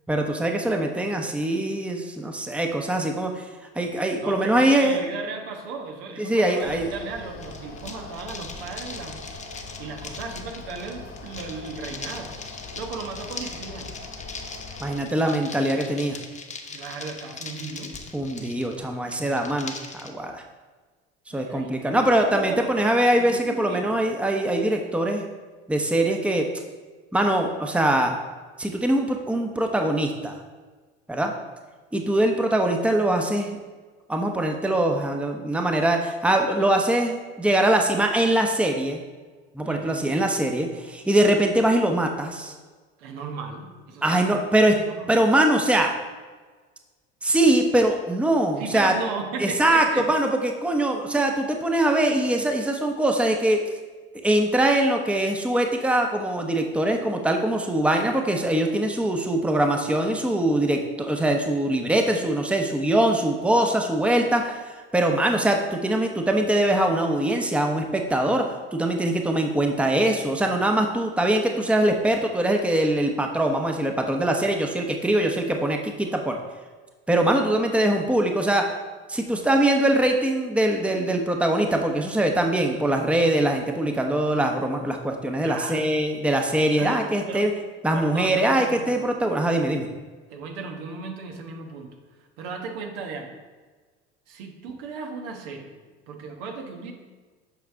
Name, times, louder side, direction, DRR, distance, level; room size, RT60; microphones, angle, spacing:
voice 1, 0.1-3.4 3.8-5.0 6.2-6.9 14.8-16.2 18.1-20.4 21.3-25.2 25.7-26.5 27.1-28.1 28.6-30.3 31.1-31.3 31.9-33.6 34.1-39.0 39.5-42.5 44.0-44.8 45.1-45.9 47.2-48.9 49.4-53.6 54.2-76.4 77.1-78.7 79.1-87.5 87.8-89.9, right 1 dB, 5° right, 3 dB, 0.9 m, -22 dB
voice 2, 4.2-12.3 12.7-13.9 16.7-17.9 21.3-24.0 39.6-40.2 43.0-44.4 44.7-45.2 48.6-50.1 85.4-85.9 86.8-87.5 87.9-89.0 90.3-91.9 92.2-93.3 94.3-95.8 96.1-96.9, right 4 dB, 70° right, 3 dB, 1.4 m, -36 dB
Mechanical fan, 6.6-15.0, left 3 dB, 55° left, 1.5 m, -41 dB
sound 1, 7.4-20.1, left 4 dB, 25° left, 1.1 m, -40 dB
8.1 x 5.8 x 3.6 m, 1.4 s
hypercardioid pair, 70°, 31 cm